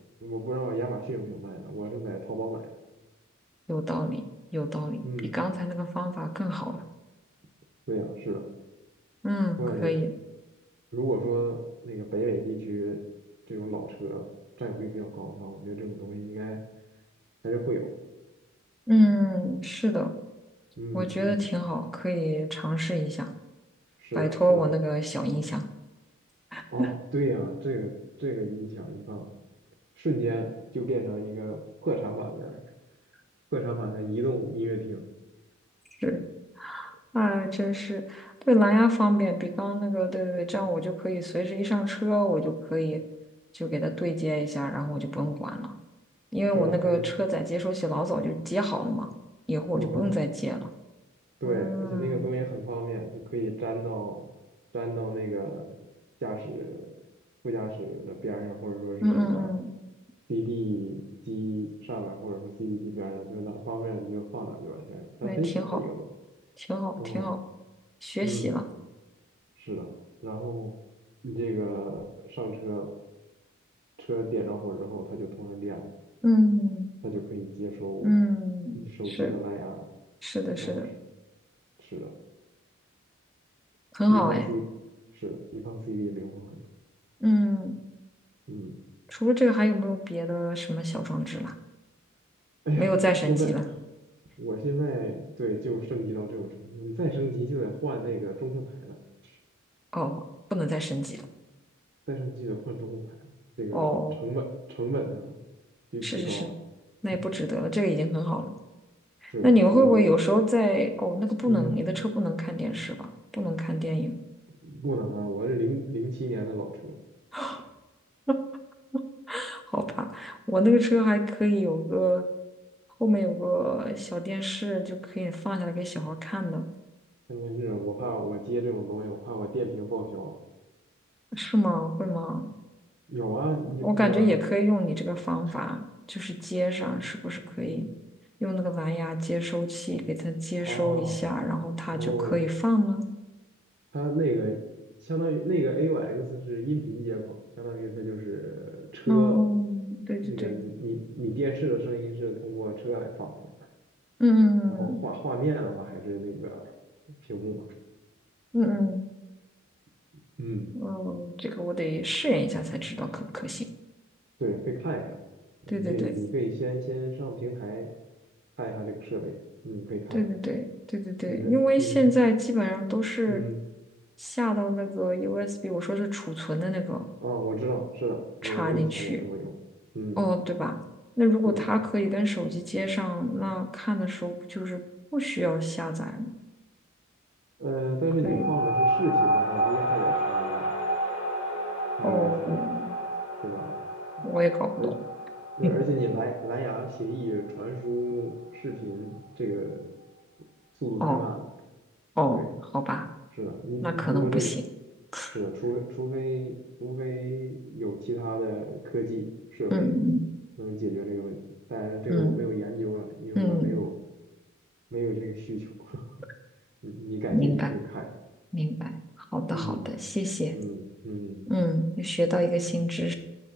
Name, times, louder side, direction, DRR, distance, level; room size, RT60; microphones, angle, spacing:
voice 1, 0.2-2.7 5.0-5.3 7.9-8.4 9.6-10.2 10.9-13.0 13.5-14.3 14.6-16.6 17.4-17.9 20.8-21.4 24.0-24.7 26.7-29.3 30.0-32.6 33.5-35.0 46.5-47.1 49.7-50.1 51.4-54.3 54.7-55.7 56.2-56.9 57.4-59.5 60.3-66.0 67.0-67.3 68.2-68.6 69.6-70.0 70.2-70.7 71.2-72.9 74.0-75.9 77.0-78.1 78.7-79.9 80.6-80.9 81.8-82.1 84.1-84.6 85.1-86.6 88.5-88.7 92.7-93.7 94.4-99.0 99.2-99.3 102.1-103.9 104.2-105.4 105.9-106.5 109.3-110.1 111.4-111.7 114.6-117.0 127.3-130.4 133.1-134.3 140.6-141.2 141.9-142.4 143.9-144.6 145.0-149.4 150.2-153.5 154.8-156.7 157.3-157.6 160.4-160.7 164.4-165.1 165.7-167.9 168.6-169.4 169.6-170.3 171.3-172.1 173.3-173.6 177.2-179.5 179.9-180.2 181.5-181.7 187.6-190.7 192.0-192.7 193.4-193.7 194.2-194.3 194.8-194.9 195.6-199.9 200.8-201.4 202.3-202.5 203.3-204.5 205.3-209.9 210.6-211.4 211.7-214.0 214.9-216.0 216.8-218.1 219.5-219.9 220.5-221.5, right 2 dB, 45° right, 3 dB, 0.6 m, -32 dB
voice 2, 3.7-4.2 4.5-5.0 5.3-6.8 9.2-10.1 18.9-20.2 20.9-23.3 24.2-25.6 26.5-26.9 36.0-36.2 36.6-43.0 43.5-45.7 46.3-49.1 49.5-50.7 51.4-52.3 59.0-59.7 65.2-65.8 66.6-67.4 68.0-68.6 76.2-76.9 78.0-78.8 79.1-79.3 80.2-80.9 83.9-84.5 87.2-87.8 89.1-91.5 92.8-93.6 99.9-100.2 100.5-101.2 103.7-104.2 106.0-106.5 107.0-108.5 109.2-114.2 117.3-117.6 118.3-118.4 118.9-119.0 119.3-122.2 123.0-126.7 131.3-132.5 133.8-135.8 136.1-137.9 138.4-143.1 149.1-150.6 154.2-155.0 158.5-159.0 160.7-163.7 165.7-166.1 170.1-170.7 170.9-173.4 174.2-177.1 178.4-179.2 180.2-180.8 181.2-184.8 185.1-186.3 188.2-188.5 192.0-192.9 194.2-194.9 195.6-195.7 201.0-201.2 202.2-202.4 202.7-203.1 203.8-204.5 205.1-205.3 209.7-210.2 212.1-212.4 213.4-213.8 217.3-217.7 218.5-219.0 219.3-220.5 221.5-223.1, equal, ahead, 5 dB, 0.5 m, -26 dB
sound 1, 188.3-199.2, right 1 dB, 80° left, 1.4 m, -29 dB
6.0 x 3.3 x 5.8 m, 1.1 s
head